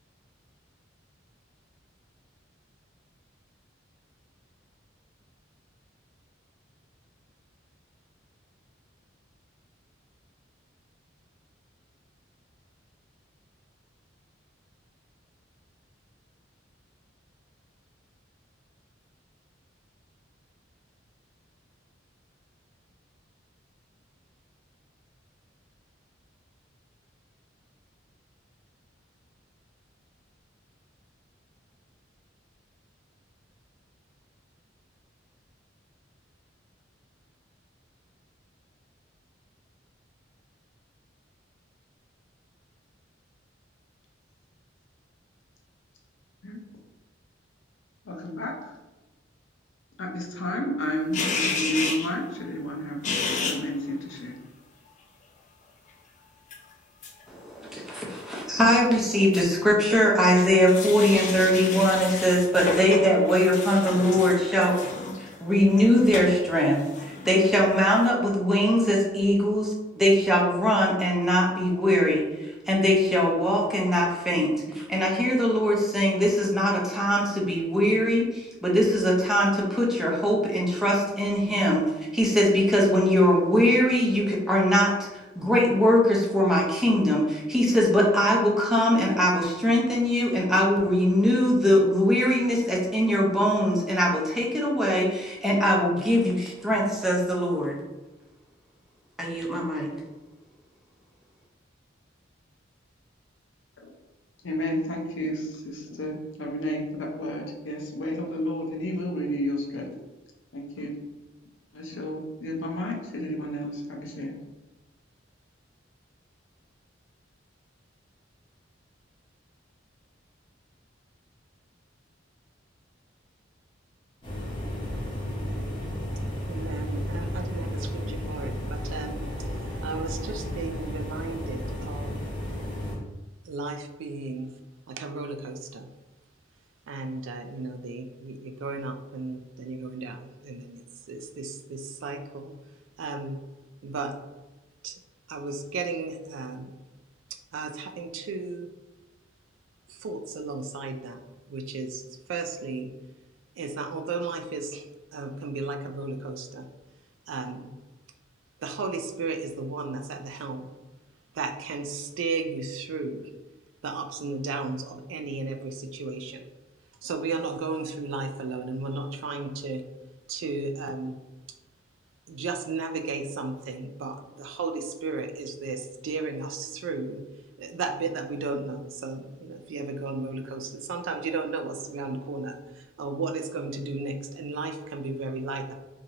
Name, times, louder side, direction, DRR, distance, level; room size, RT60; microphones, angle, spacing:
voice 1, 48.0-48.7 50.0-53.0 53.4-54.4 103.8-103.9 104.4-110.0 110.5-110.9 111.7-114.4, left 1 dB, 80° left, 0 dB, 0.6 m, -31 dB
sound 1, 51.1-52.1 53.0-53.8 56.5-56.6 57.0-57.2 57.7-57.8 59.3-59.4 60.0-68.1, left 4 dB, 40° left, 0.4 m, -32 dB
voice 2, 57.3-64.7 65.2-81.8 82.1-85.1 85.3-97.8 99.2-99.9, equal, ahead, -4 dB, 0.6 m, -22 dB
sound 2, 124.2-132.9, equal, 25° left, 0.9 m, -33 dB
voice 3, 126.5-129.5 129.8-132.2 133.5-134.6 134.9-135.9 136.9-142.6 143.0-143.4 143.8-144.1 144.8-144.9 145.3-146.7 147.5-148.7 149.9-151.2 151.5-152.0 152.3-152.9 153.6-154.9 155.1-156.7 157.3-157.7 158.6-160.7 161.3-163.3 163.8-166.5 167.0-169.8 170.3-171.2 172.3-177.3 177.6-185.7, right 3 dB, 85° right, 6 dB, 0.4 m, -34 dB
2.9 x 2.7 x 2.6 m, 1.1 s
head